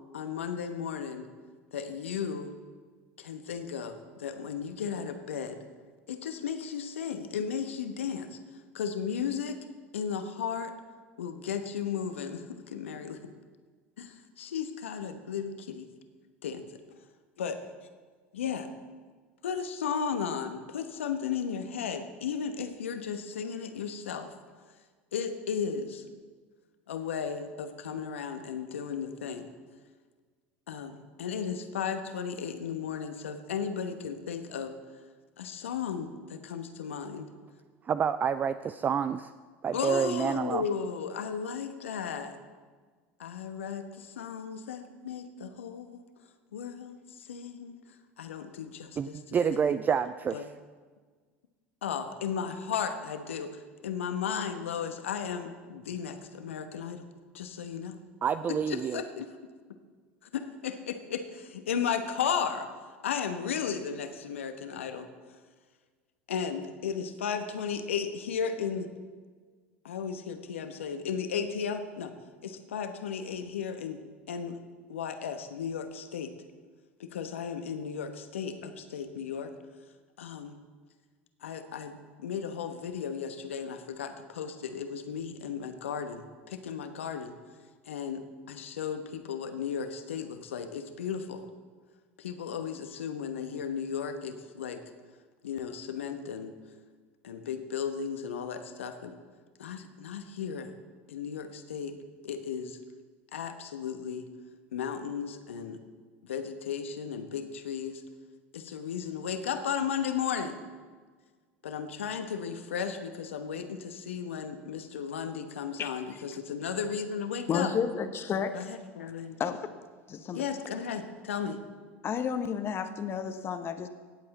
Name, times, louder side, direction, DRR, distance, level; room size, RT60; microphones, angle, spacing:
voice 1, 0.1-1.2 1.7-2.5 3.2-5.6 6.1-8.4 8.7-9.6 9.9-10.7 11.2-13.2 14.0-15.9 16.4-16.7 17.4-17.6 18.3-18.7 19.4-24.3 25.1-26.0 26.9-29.5 30.7-34.7 35.4-37.3 39.7-42.4 43.2-46.0 46.5-47.8 48.2-49.8 50.3-50.4 51.8-57.0 57.3-57.9 58.7-59.4 60.2-62.7 63.0-65.1 66.3-68.9 69.8-72.1 72.4-74.0 74.3-74.6 74.9-76.3 77.0-79.5 80.2-80.6 81.4-87.3 87.8-88.2 88.5-91.4 92.2-94.8 95.4-96.5 97.2-99.2 99.6-100.7 101.1-101.9 102.2-102.8 103.3-104.2 104.7-105.8 106.2-108.0 108.5-110.6 111.6-117.7 118.5-119.4 120.3-121.6, left 7 dB, 75° left, 8 dB, 1.1 m, -35 dB
voice 2, 37.9-39.3 39.6-40.6 49.0-50.5 58.2-59.0, right 7 dB, 25° right, 12 dB, 0.3 m, -28 dB
voice 3, 117.5-118.5 119.4-119.6 120.1-120.5 122.0-123.9, left 7 dB, 35° left, 9 dB, 1.0 m, -31 dB
17.0 x 7.8 x 4.2 m, 1.5 s
figure-of-eight pair, 80°, 7 cm